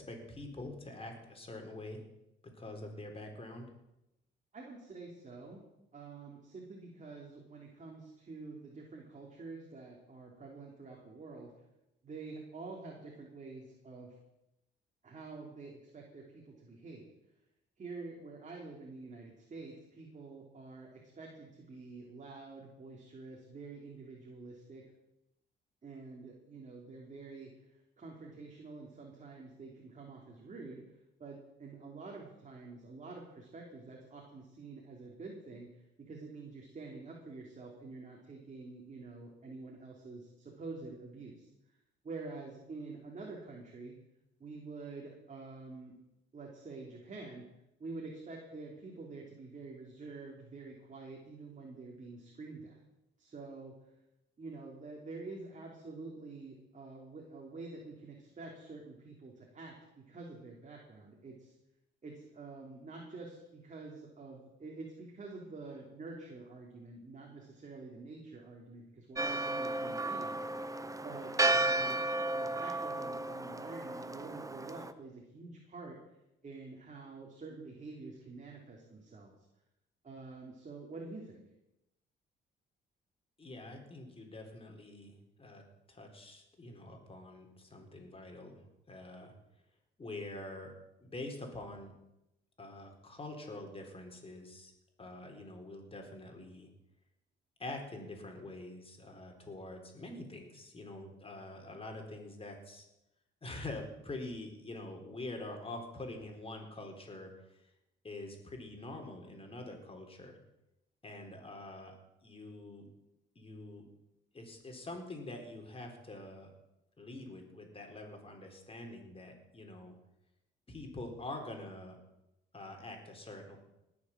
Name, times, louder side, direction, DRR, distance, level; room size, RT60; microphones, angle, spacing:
voice 1, 0.0-2.0 2.5-3.7 83.4-85.6 85.9-88.6 88.9-89.3 90.0-90.7 91.0-91.9 92.6-94.7 95.0-96.7 97.6-102.8 103.4-107.3 108.0-110.4 111.0-111.9 112.2-112.9 113.4-113.8 114.3-116.5 117.0-119.9 120.7-122.0 122.5-123.6, left 2 dB, 30° left, 2 dB, 4.0 m, -45 dB
voice 2, 4.5-5.6 5.9-11.5 12.0-14.2 15.0-17.1 17.8-24.8 25.8-27.5 28.0-30.8 31.2-41.5 42.0-43.9 44.4-45.9 46.3-47.4 47.8-52.8 53.2-53.7 54.4-61.5 62.0-70.8 71.0-72.0 72.3-76.0 76.4-79.4 80.0-81.4, right 3 dB, 40° right, -1 dB, 3.3 m, -48 dB
Church bell, 69.2-74.9, right 2 dB, 15° right, 1.0 m, -33 dB
19.5 x 7.3 x 7.4 m, 0.90 s
cardioid pair, 90°, 20 cm